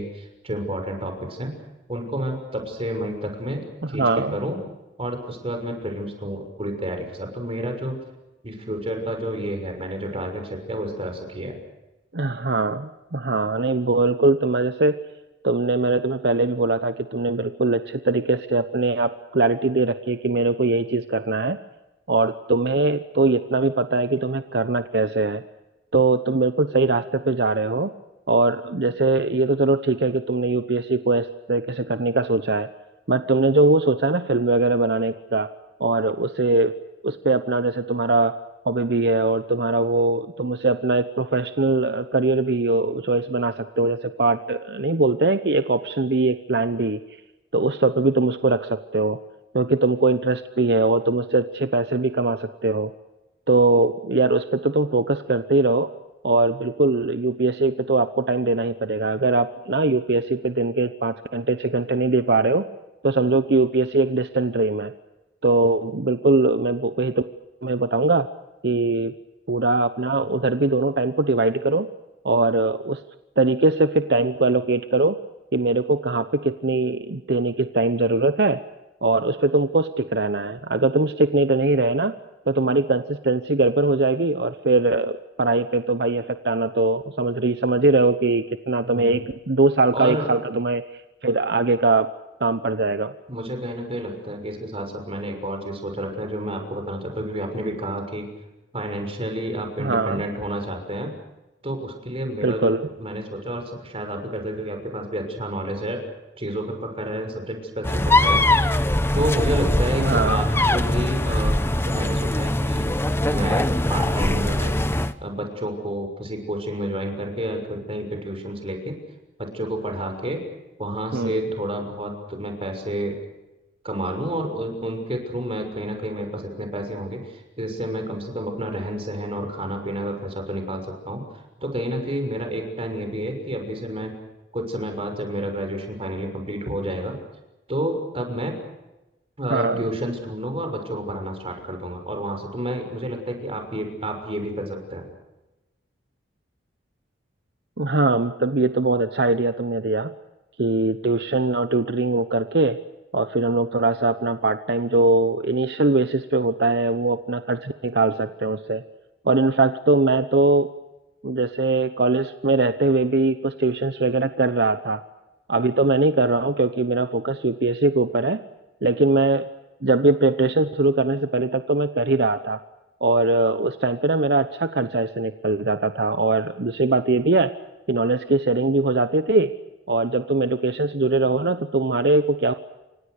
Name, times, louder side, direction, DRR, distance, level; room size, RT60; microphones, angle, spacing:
voice 1, 0.0-1.5 1.9-4.6 5.0-8.0 8.4-11.6 88.8-89.2 89.9-90.3 93.3-98.3 98.7-101.1 101.6-102.7 103.0-106.0 106.4-108.8 109.1-113.0 113.3-114.8 115.2-119.0 119.4-120.4 120.8-123.2 123.8-134.1 134.5-137.2 137.7-138.6 139.4-145.1, right 1 dB, 35° right, 5 dB, 6.5 m, -30 dB
voice 2, 3.8-4.3 12.1-15.0 15.4-21.6 22.1-25.4 25.9-27.9 28.3-32.7 33.1-35.5 35.8-36.8 37.0-38.3 38.6-47.0 47.5-49.2 49.5-52.9 53.5-55.9 56.2-62.7 63.0-64.9 65.4-67.2 67.6-68.3 68.6-69.1 69.5-71.9 72.2-73.0 73.4-75.2 75.5-78.6 79.0-82.1 82.5-90.8 91.2-92.1 92.4-93.1 99.8-100.2 102.4-102.9 110.0-110.4 121.1-121.5 139.5-139.9 147.8-150.1 150.6-152.8 153.1-158.8 159.2-160.7 161.2-165.0 165.5-168.4 168.8-169.5 169.8-172.6 173.0-177.5 177.9-179.5 179.9-182.5, right 3 dB, 65° right, 10 dB, 1.0 m, -21 dB
sound 1, 107.8-115.1, left 1 dB, 15° left, 1.1 m, -21 dB
29.5 x 25.5 x 6.7 m, 1.0 s
head